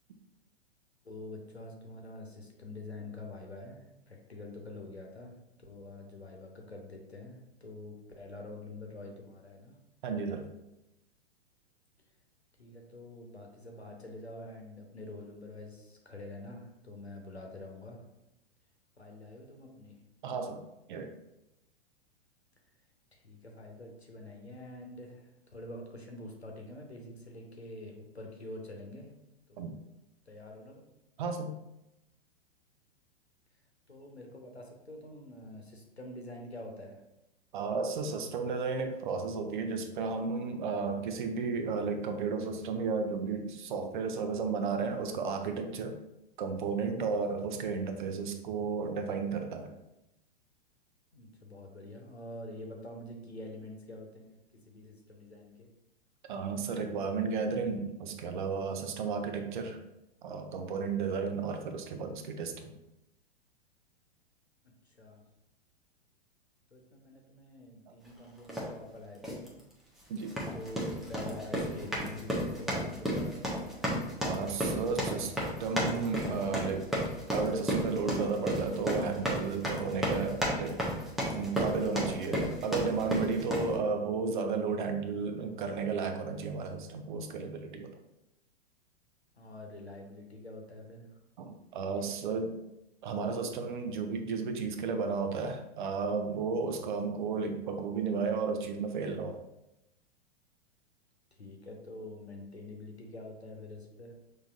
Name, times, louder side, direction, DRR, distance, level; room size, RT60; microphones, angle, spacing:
voice 1, 1.0-9.8 12.6-18.1 19.0-20.0 23.1-29.1 29.5-29.8 30.3-30.8 33.9-37.0 51.1-54.4 54.7-55.7 64.8-65.2 66.7-69.5 70.5-73.7 89.4-91.1 101.4-104.1, left 2 dB, 90° left, 1 dB, 0.9 m, -46 dB
voice 2, 10.0-10.5 20.2-20.6 20.9-21.1 29.6-29.7 31.2-31.6 37.5-46.0 46.4-49.7 56.3-59.8 60.2-62.7 70.1-70.3 74.2-75.3 75.6-76.9 77.3-80.8 81.3-87.9 91.4-92.6 93.0-99.4, right 5 dB, 50° right, 6 dB, 0.6 m, -33 dB
sound 1, 68.5-68.7 69.2-69.5 70.2-83.7, equal, ahead, 0.5 m, -33 dB
5.7 x 2.7 x 2.4 m, 0.91 s
figure-of-eight pair, 105°, 31 cm